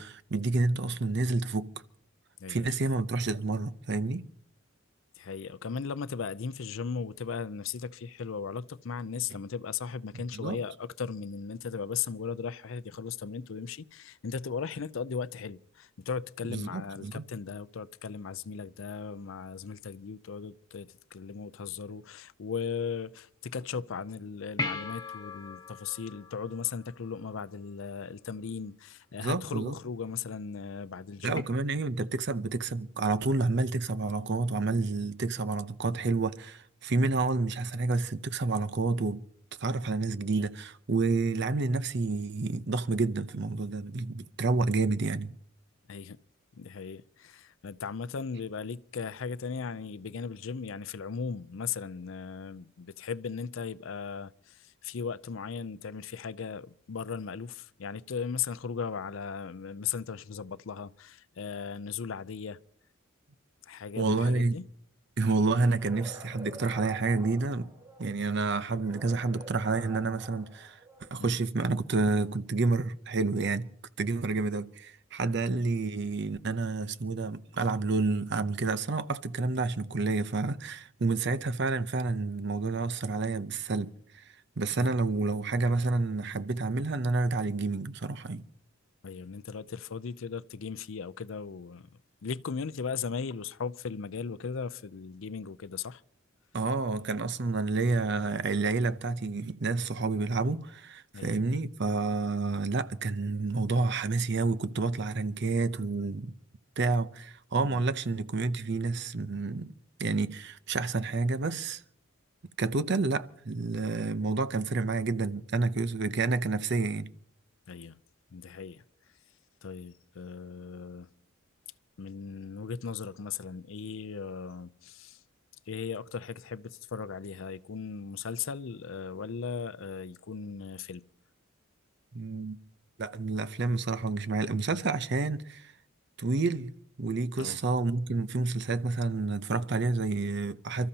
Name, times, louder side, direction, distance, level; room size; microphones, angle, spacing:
voice 1, 0.0-1.7 2.5-4.2 10.1-10.6 16.5-17.2 29.2-29.8 31.2-39.2 39.6-45.3 64.0-64.6 65.2-67.7 68.0-73.7 74.0-84.2 84.6-88.4 96.5-106.3 106.8-109.7 110.0-111.8 112.6-117.1 132.1-132.6 133.0-135.7 136.2-140.9, right 3 dB, 55° right, 0.7 m, -29 dB
voice 2, 2.4-2.9 5.2-31.5 45.9-46.2 46.5-62.6 63.6-64.7 71.2-71.4 84.8-84.9 89.0-91.9 92.2-96.0 101.1-101.3 107.7-107.8 117.7-118.0 118.3-118.8 119.6-121.1 122.0-125.2 125.7-131.0 137.4-137.6, left 6 dB, 70° left, 0.5 m, -37 dB
sound 1, 24.6-27.3 31.4-31.5, left 3 dB, 20° left, 1.0 m, -38 dB
sound 2, 65.7-68.1 68.7-71.2, right 3 dB, 15° right, 2.3 m, -47 dB
29.5 x 13.5 x 2.8 m
head